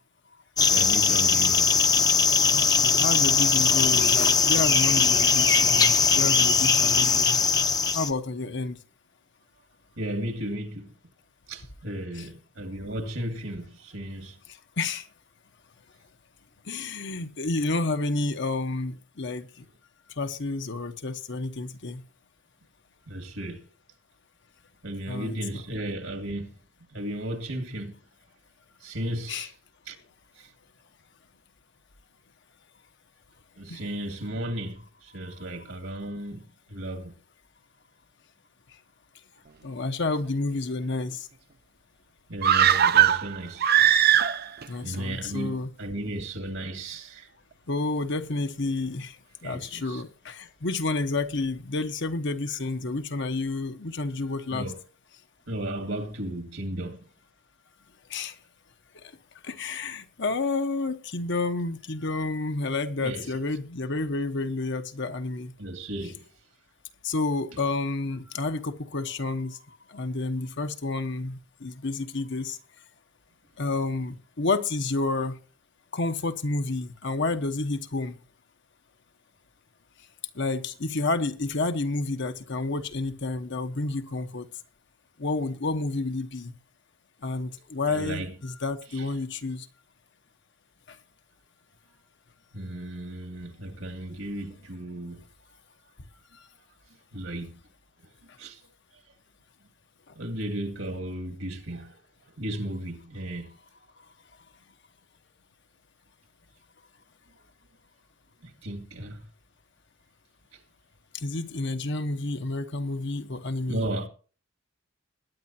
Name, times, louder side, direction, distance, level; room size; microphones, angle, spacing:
sound 1, 0.6-8.1, left 5 dB, 20° left, 0.7 m, -20 dB
voice 1, 0.7-1.9 10.0-10.9 11.5-14.4 23.1-23.6 24.8-26.5 26.9-27.9 28.8-29.5 29.9-30.0 30.4-30.5 33.6-36.4 36.7-37.1 42.3-43.7 44.8-47.3 49.4-50.0 54.5-54.8 55.5-57.1 63.0-63.3 65.6-66.3 87.9-88.3 88.9-89.0 92.5-95.2 97.1-97.5 98.4-98.6 100.2-102.0 102.3-103.5 108.4-109.2 113.7-114.1, right 1 dB, 70° right, 2.2 m, -34 dB
voice 2, 2.5-7.4 7.9-8.8 12.1-12.3 14.8-15.0 16.7-19.6 20.2-22.0 25.1-25.3 29.3-29.5 33.7-33.8 39.6-41.3 44.7-45.7 47.7-49.2 49.4-54.7 58.1-58.3 59.4-65.5 67.0-69.6 69.9-72.6 73.6-75.3 75.9-78.2 80.3-84.5 85.2-86.5 87.2-89.7 111.1-113.8, left 3 dB, 60° left, 1.1 m, -30 dB
sound 2, 42.4-44.6 44.9-45.0, right 10 dB, 50° right, 0.6 m, -20 dB
21.0 x 9.5 x 2.8 m
head